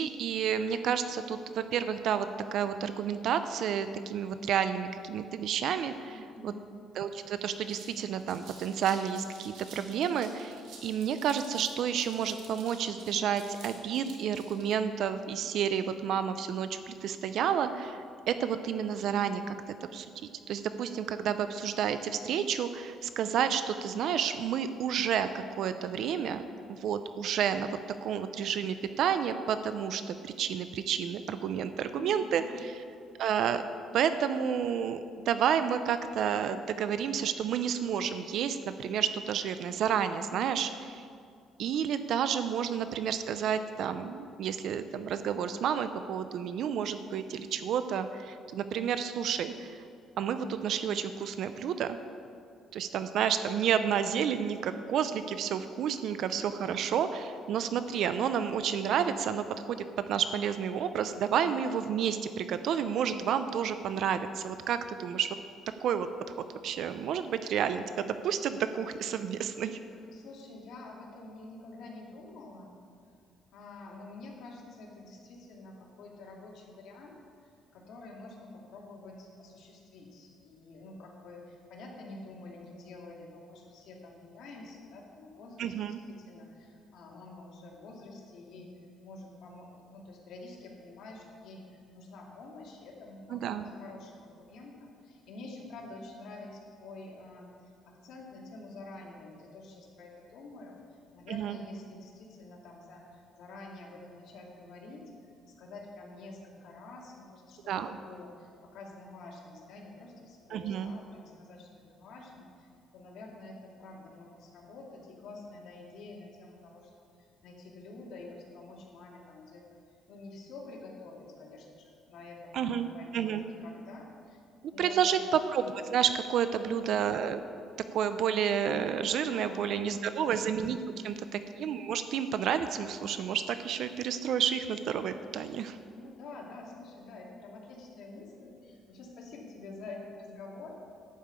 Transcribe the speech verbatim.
И мне кажется, тут, во-первых, да, вот такая вот аргументация такими вот реальными какими-то вещами, вот э, учитывая то, что действительно там потенциально есть какие-то проблемы. И мне кажется, что еще может помочь избежать обид и аргументов из серии «вот мама всю ночь у плиты стояла», это вот именно заранее как-то это обсудить. То есть, допустим, когда вы обсуждаете встречу, сказать, что ты знаешь, мы уже какое-то время, вот уже на вот таком вот режиме питания, потому что причины, причины, аргументы, аргументы. Э, Поэтому давай мы как-то договоримся, что мы не сможем есть, например, что-то жирное заранее, знаешь. Или даже можно, например, сказать, там, если там разговор с мамой по поводу меню, может быть, или чего-то, то, например, слушай, а мы вот тут нашли очень вкусное блюдо, то есть там, знаешь, там ни одна зелень, ни как козлики, все вкусненько, все хорошо, но смотри, оно нам очень нравится, оно подходит под наш полезный образ, давай мы его вместе приготовим, может, вам тоже понравится. Вот как ты думаешь, вот такой вот подход вообще может быть реален? Тебя допустят до кухни совместной? Слушай, я об этом ни- никогда не думала, а, но мне кажется, это действительно какой-то рабочий вариант, который можно попробовать осуществить. И, ну, как бы, понятно, не думали, не делали, но мы же все там меняемся, да, там в возрасте Мгм. действительно, а, мама уже в возрасте, ей может помочь, ну, то есть периодически я понимаю, что ей нужна помощь, и это Ну да. может быть хорошим аргументом. И мне еще, правда, очень нравится твой а, акцент на тему заранее. Вот я тоже сейчас про это думаю. Наверное, Мгм. если действительно там за, заранее об этом начать говорить, сказать прям несколько раз, ну, просто чтобы это Да. было показано важность, да, не просто вскользь, а Мгм. прям сказать, что это важно, то, наверное, это правда может сработать. И классная, да, идея на тему того, что найти блюдо и просто помочь маме там где-то, ну, не все приготовить, конечно же, на это мама не Мгм. пойдет Мгм. никогда, Ну, но предложить что-то попробовать, знаешь, какое-то блюдо э, такое более жирное, более нездоровое, заменить вот чем-то таким. Может, им понравится, ну, слушай, может, так еще и перестроишь их на здоровое питание. Ну да, да, слушай, да, это прям отличная мысль. Вообще спасибо тебе за этот разговор.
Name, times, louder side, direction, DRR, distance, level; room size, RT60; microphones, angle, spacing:
voice 1, 0.0-6.1 6.4-6.5 7.0-19.5 19.9-20.1 20.5-27.7 28.0-32.7 33.2-33.6 33.9-41.0 41.6-49.8 50.2-52.0 52.7-65.4 65.8-66.1 66.6-69.8 85.6-86.0 93.3-93.7 101.3-101.6 107.7-107.9 110.5-110.9 122.5-122.9 123.1-123.4 124.8-127.4 127.9-130.8 131.0-131.1 131.6-135.8, right 8 dB, 65° right, 11 dB, 0.5 m, -30 dB
voice 2, 6.1-6.6 31.9-32.6 69.9-72.8 73.5-77.1 77.4-85.7 86.1-88.7 89.0-105.0 105.4-116.9 117.2-119.8 120.1-124.4 124.7-125.2 126.5-127.0 129.3-130.4 130.8-131.3 135.9-140.8, left 2 dB, 70° left, -2 dB, 2.4 m, -48 dB
sound 1, 7.0-7.1 7.4-14.7, right 5 dB, 85° right, 2.0 m, -51 dB
11.5 x 5.6 x 8.2 m, 2.4 s
cardioid pair, 115°, 0 cm